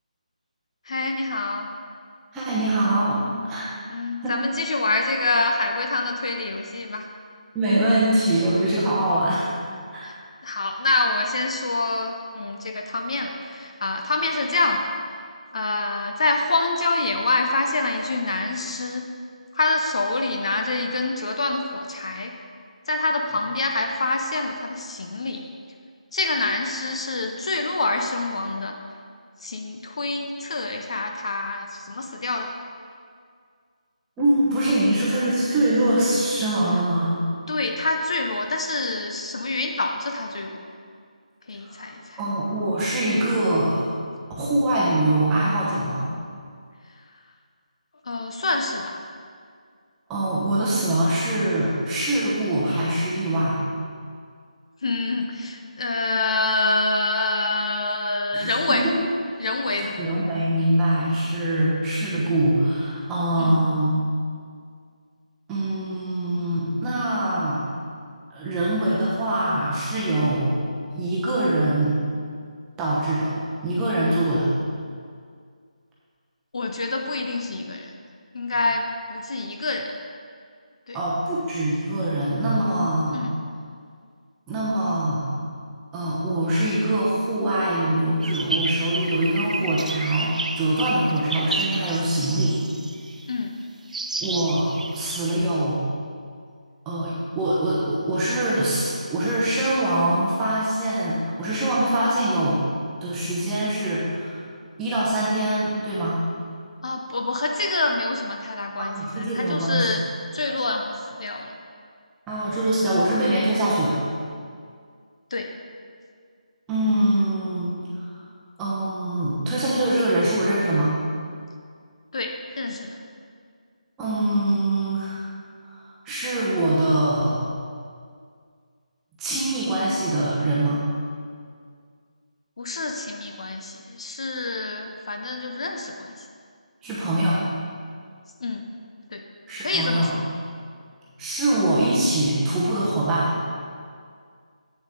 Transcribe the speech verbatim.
嗨，你好。嗨，你好，嗯，咱们继续玩这个海龟汤的推理游戏吧。没问题，我觉得这个好好玩。好，那我先说，嗯，这个汤面啊，汤面是这样的，呃，在荒郊野外发现了一具男尸，他的手里拿着一根折断的火柴，在他的旁边还发现了他的行李。这个男尸是坠落而身亡的，请推测一下他是怎么死掉的？嗯，不是你说他是坠落身亡的吗？对，他坠落，但是什么原因导致他坠落？可以猜一猜。哦，我是一个户外旅游爱好者吗？呃，算是的。哦，我的死亡是事故还是意外？嗯，呃，人为，人为的。人为明白是事故。嗯嗯，那人为的话是有一个人导致的，一个人做的。我觉得不一定是一个人，应该不是一个人。对。哦，不止一个人。那么，嗯，那么，呃，我是一个户外旅游者，我手里有一根火柴，折断的火柴，我身边还有行李。嗯。我死了有，呃，我我我是我是身亡发现，我是身亡被发现有的时间是一到三天，对吗？啊，不不，和这个没有什么太大关系，和这个他就没有关系。是坠落然后死掉了。啊，这个死掉，我是被连拖下去的。对。嗯嗯，推下去的这个人是我认识的吗？对，认识的。嗯，是我的亲密关系的人吗？不是亲密关系，是反正就是认识关系。是朋友。嗯，对，是朋友。可以这么说。是我一起徒步的伙伴。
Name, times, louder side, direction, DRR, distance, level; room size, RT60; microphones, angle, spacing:
voice 1, 0.9-1.7 3.9-7.1 10.0-10.2 10.4-14.9 15.5-19.1 19.5-22.4 22.9-25.4 26.1-28.8 29.4-32.5 37.5-40.7 41.5-42.2 48.1-49.0 54.8-58.9 59.4-60.0 63.4-63.6 76.5-77.9 78.3-79.9 80.9-81.0 83.1-83.4 93.3-93.5 106.8-110.1 110.3-111.6 115.3-115.5 122.1-123.0 132.6-136.3 138.4-138.6 139.1-139.2 139.6-140.2, left 2 dB, 45° left, 4 dB, 0.6 m, -26 dB
voice 2, 2.3-3.6 4.2-4.3 7.5-9.5 9.9-10.1 34.2-37.2 41.6-41.9 42.2-43.8 44.4-46.1 50.1-53.6 58.3-58.9 59.7-64.0 65.5-67.6 68.3-70.6 70.9-71.9 72.8-73.3 73.6-74.5 80.9-83.2 84.5-85.3 85.9-90.3 90.6-92.6 94.2-95.8 96.8-102.6 103.0-104.4 104.8-106.2 108.8-109.8 112.3-114.0 116.7-117.7 118.6-121.0 124.0-125.3 126.0-127.4 129.2-130.8 136.8-137.4 139.5-140.1 141.2-143.3, right 1 dB, 5° right, -7 dB, 1.0 m, -23 dB
sound 1, 88.2-93.3 93.9-95.4, right 3 dB, 75° right, 0.7 m, -31 dB
8.2 x 7.1 x 3.7 m, 2.1 s
figure-of-eight pair, 170°, 4 cm